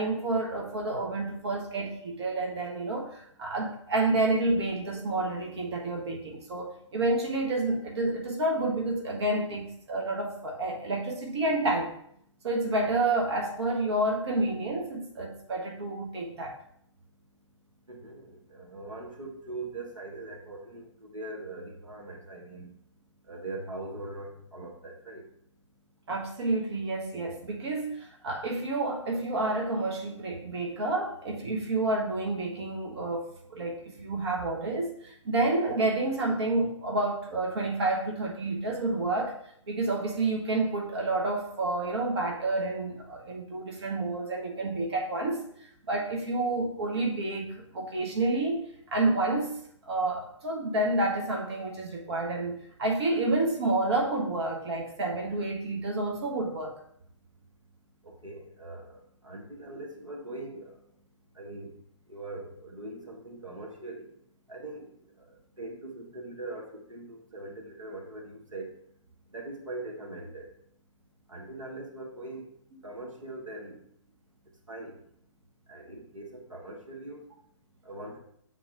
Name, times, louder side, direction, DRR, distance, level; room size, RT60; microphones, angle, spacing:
voice 1, 0.0-12.0 12.4-16.6 26.1-33.2 33.5-39.4 39.7-45.5 45.9-49.6 49.9-56.7, right 2 dB, 55° right, 0 dB, 1.1 m, -29 dB
voice 2, 17.9-22.7 23.3-25.2 58.0-60.7 61.3-61.7 62.1-64.1 64.5-64.9 65.6-68.7 69.3-70.5 71.3-72.4 72.8-73.8 74.7-75.0 75.7-77.2 77.8-78.2, right 2 dB, 90° right, 0 dB, 1.2 m, -41 dB
7.2 x 4.0 x 3.3 m, 0.69 s
figure-of-eight pair, 125°, 16 cm